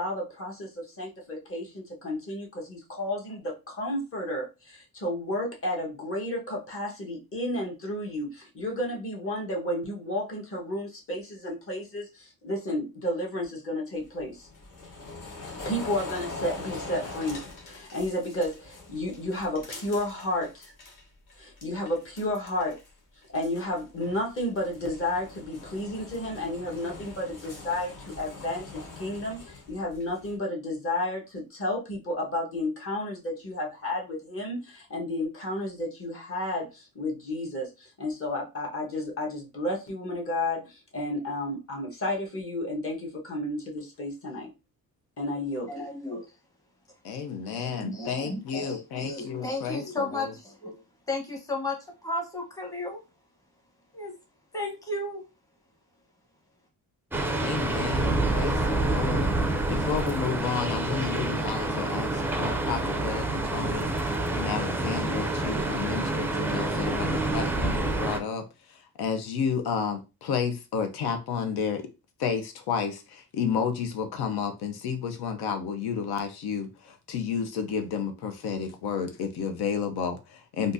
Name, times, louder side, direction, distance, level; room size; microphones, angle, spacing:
voice 1, 0.0-14.5 15.6-20.7 21.4-22.8 23.3-44.5 45.2-45.7, left 1 dB, 35° left, 1.2 m, -32 dB
sound 1, 14.0-21.0 21.3-22.9 23.2-30.4, left 3 dB, 60° left, 1.3 m, -43 dB
voice 2, 45.7-46.3 47.5-53.0 53.9-54.1 54.5-55.2, left 2 dB, 10° left, 1.0 m, -34 dB
voice 3, 47.0-50.3 57.4-71.9 72.2-80.7, left 6 dB, 90° left, 0.7 m, -31 dB
sound 2, 57.1-68.2, right 2 dB, 5° right, 0.4 m, -27 dB
3.7 x 2.5 x 2.5 m
cardioid pair, 125°, 37 cm